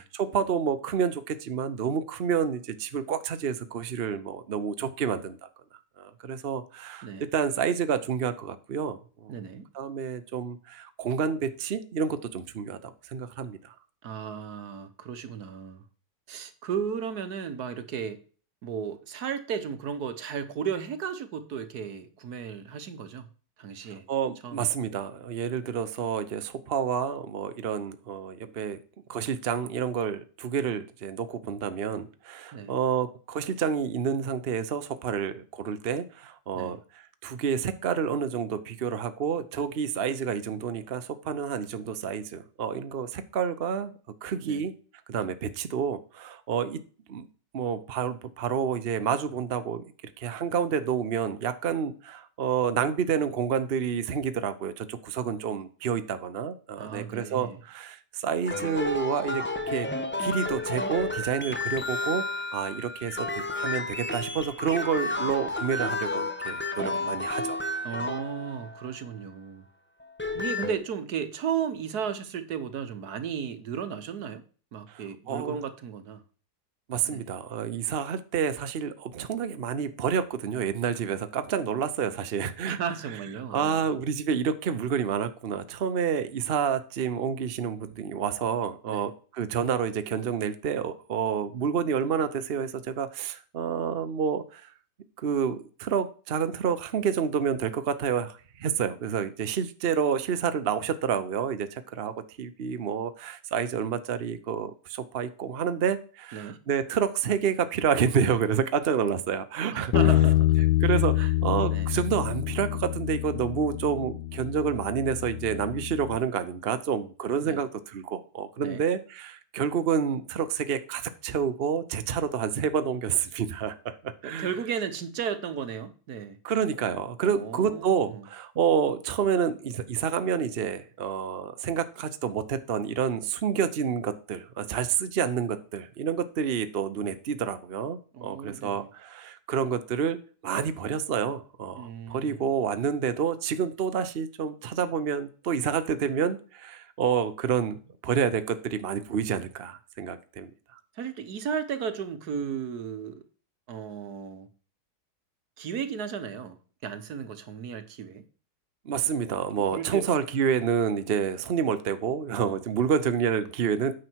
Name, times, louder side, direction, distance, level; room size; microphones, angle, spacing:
voice 1, 0.0-5.5 6.0-9.4 9.7-13.7 24.1-28.8 29.1-43.9 44.2-44.7 45.1-46.8 47.1-47.3 47.5-49.8 50.2-59.9 60.2-67.6 74.9-75.6 76.9-82.8 83.5-94.7 95.2-109.9 110.8-124.5 126.4-150.8 158.8-163.9, right 7 dB, 45° right, 0.8 m, -29 dB
voice 2, 9.3-9.7 14.0-15.8 16.3-18.2 18.6-23.3 23.6-24.1 24.4-24.7 32.5-32.7 36.5-36.8 44.4-44.6 56.8-57.6 67.8-69.7 70.3-74.4 74.7-76.2 77.0-77.3 82.7-83.8 88.9-89.1 106.3-106.6 109.7-110.6 111.2-111.3 111.7-111.9 117.4-117.6 118.6-118.8 124.2-126.4 127.2-128.2 138.1-138.9 141.8-142.5 150.9-153.2 153.7-154.5 155.6-158.2 159.7-160.1, right 7 dB, 70° right, 1.5 m, -34 dB
Perky Aalto, 58.4-68.9 70.0-70.8, left 2 dB, 10° left, 1.0 m, -32 dB
Bass guitar, 109.9-116.2, left 14 dB, 85° left, 1.3 m, -26 dB
9.3 x 6.4 x 4.5 m
omnidirectional pair, 1.8 m